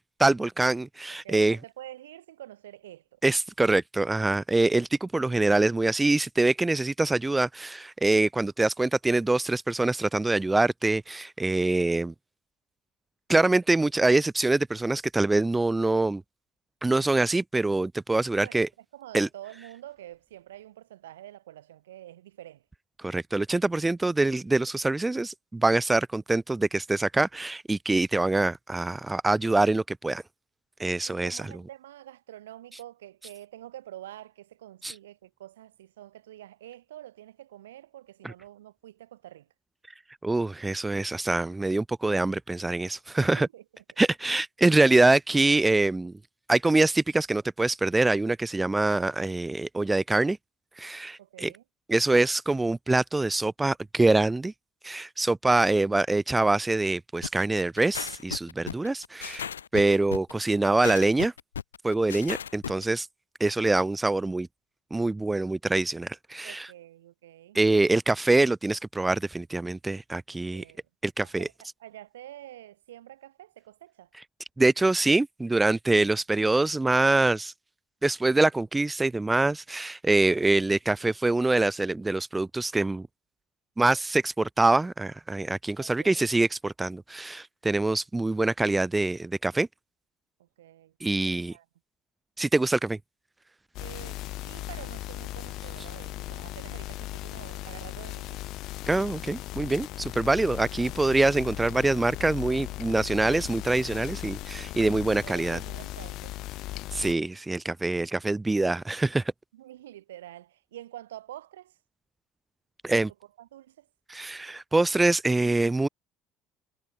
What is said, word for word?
tal volcán. Entonces no eh, te puedes ir sin conocer esto. Es correcto, ajá. Eh, el tico por lo general es muy así. Si te ve que necesitas ayuda, eh, cuando te das cuenta tienes dos, tres personas tratando de ayudarte. eh, Claramente mucha- hay excepciones de personas que tal vez no, no, no son así, pero te puedo asegurar Bueno, que es como en el, todo el mundo que siempre hay un porcentaje de la población que es diferente. correcto, el ochenta por ciento del- de los costarricenses van a estar contentos de que estés acá y que te van a, a- a ayudar en lo que puedan. Eso Y es más del algo. tema gastronómico que, que tengo que probar, qué se consigue, qué cosas así son, que tú digas, esto lo tienes que comer porque si no, no, no fuiste a Costa Rica. Uh, eso es, hasta me dio un poco de hambre pensar en eso. En realidad aquí em, hay comidas típicas que no te puedes perder. Hay una que se llama eh, olla de carne. Ok, Eh, Eso es como un plato de sopa grande, sopa eh, ba- hecha a base de pues carne de res y sus verduras, pero cocinado a la leña, fuego de leña. Entonces eso le da un sabor muy, muy bueno, muy tradicional. ok, ok. Eh, el café lo tienes que probar definitivamente aquí. Eh, El café. allá, allá se siembra café, se cosecha. De hecho, sí, durante los periodos más después de la conquista y demás, eh, el café fue uno de, las, ele- de los productos que m- más se exportaba a- a- aquí en Costa Ok, Rica y se sigue exportando. Tenemos muy buena calidad de, de café ok, qué y bacán. si te gusta el café. Eh, sí, pero no soy muy conocedora de eso. Apenas ahorita estoy como agarrando el gusto. Ah, ok, muy bien, súper válido. Aquí podrías encontrar varias marcas muy nacionales, muy tradicionales y, y de muy buena Sí, me calidad. imagino que hay de todo. Sí, sí, el café, el café es vida. Literal. Y en cuanto a postres Em, o cosas dulces, Postres,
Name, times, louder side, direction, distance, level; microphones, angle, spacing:
voice 1, 0.0-1.6 3.2-12.1 13.3-16.2 16.8-18.7 19.1-19.3 23.0-30.2 30.8-31.4 34.8-34.9 40.2-43.5 44.0-46.1 46.5-50.4 50.8-51.5 51.9-54.5 54.8-61.3 61.8-63.1 63.4-64.5 64.9-66.7 67.5-70.6 71.0-71.5 74.6-77.5 78.0-83.1 83.8-89.7 91.0-91.5 92.4-93.0 98.9-105.6 106.9-109.2 112.8-113.1 114.1-115.9, right 2 dB, 15° right, 0.9 m, -24 dB
voice 2, 1.1-3.2 18.3-18.7 18.9-22.6 31.1-39.5 43.4-43.6 51.2-51.6 66.4-67.6 70.3-70.8 71.2-71.5 71.8-74.1 85.8-86.4 90.4-91.7 93.8-98.4 104.8-106.4 109.5-111.8 113.4-113.9, right 13 dB, 80° right, 2.6 m, -47 dB
sound 1, 57.2-62.8, left 8 dB, 85° left, 0.7 m, -35 dB
sound 2, 93.7-107.1, left 16 dB, 60° left, 1.4 m, -38 dB
hypercardioid pair, 60°, 0 cm